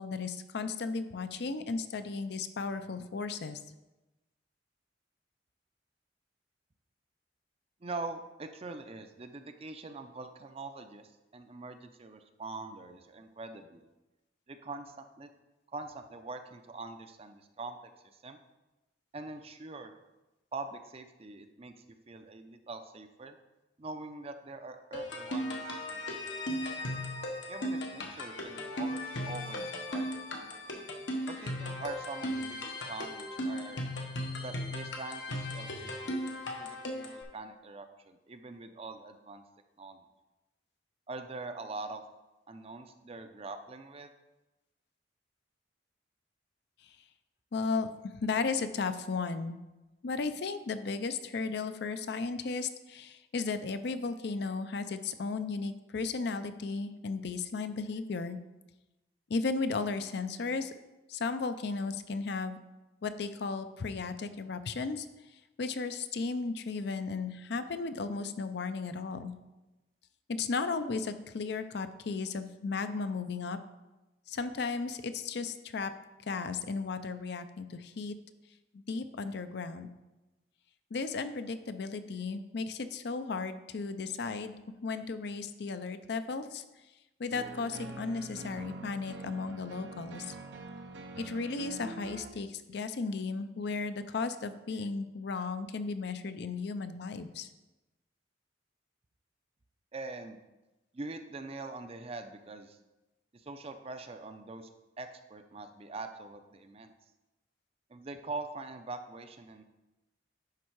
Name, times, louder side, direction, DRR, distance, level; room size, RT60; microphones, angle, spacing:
voice 1, 0.0-3.6 47.5-47.9 48.2-49.6 50.0-58.4 59.3-60.7 61.1-62.6 63.0-65.1 65.6-69.3 70.3-73.6 74.3-75.9 76.2-78.1 78.7-79.9 80.9-86.6 87.2-90.3 91.2-97.5, left 4 dB, 65° left, 11 dB, 0.5 m, -35 dB
voice 2, 7.8-13.9 14.5-15.3 15.7-17.8 18.2-18.4 19.1-19.9 20.5-21.7 22.1-23.4 23.8-26.2 27.5-29.6 29.9-30.3 31.3-33.8 34.4-36.2 36.6-39.4 39.8-40.0 41.1-42.0 42.5-44.1 99.9-100.4 100.9-102.8 103.4-104.7 105.0-106.9 107.9-109.6, right 3 dB, 35° right, 8 dB, 0.5 m, -43 dB
sound 1, 24.9-37.2, left 1 dB, 85° left, 1.1 m, -37 dB
sound 2, 87.3-92.3, right 2 dB, 85° right, 0.7 m, -45 dB
10.5 x 3.5 x 4.6 m, 1.0 s
head